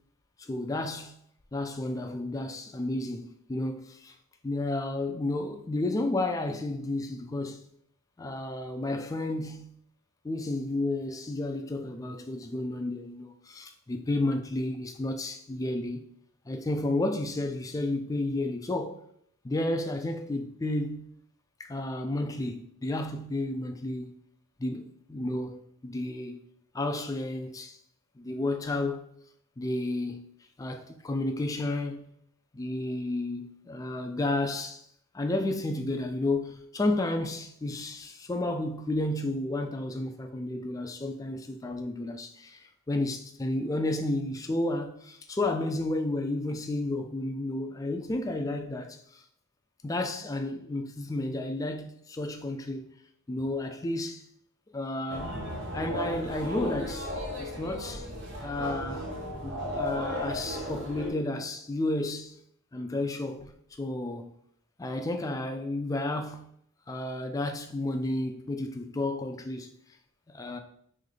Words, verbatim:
So that's that's wonderful. That's amazing. You know, now you know the reason why I say this is because uh, my friend who is in U S usually talk about what's going on there. You know, they pay monthly, it's not yearly. I think from what you said, you said you pay yearly. So there's I think they pay uh, monthly. They have to pay monthly. The you know the house rent, the water, the uh, communication, the uh, gas, and everything together. You know, sometimes it's somehow equivalent to one thousand five hundred dollars, sometimes two thousand dollars. When it's and honestly, it's so uh, so amazing when you were even saying your own. You know, I think I like that. That's an improvement. I like such country. You know, at least uh, and I, I know that it's not uh, uh, as populated as U S. I'm very sure. So I think I if I have uh, that money maybe to tour countries.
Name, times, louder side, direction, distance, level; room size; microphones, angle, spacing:
voice 1, 0.4-1.2 1.5-4.2 4.4-7.7 8.2-9.7 10.2-16.0 16.5-19.0 19.4-21.1 21.6-24.2 24.6-26.4 26.7-27.8 28.2-29.1 29.6-30.2 30.6-32.1 32.5-34.8 35.1-49.2 49.8-52.8 53.3-54.3 54.7-55.4 55.7-58.1 58.4-59.1 59.4-62.4 62.7-64.3 64.8-66.5 66.9-69.7 70.3-70.6, left 2 dB, 15° left, 0.3 m, -32 dB
sound 1, 55.1-61.1, equal, 55° right, 1.0 m, -35 dB
3.2 x 3.1 x 3.8 m
head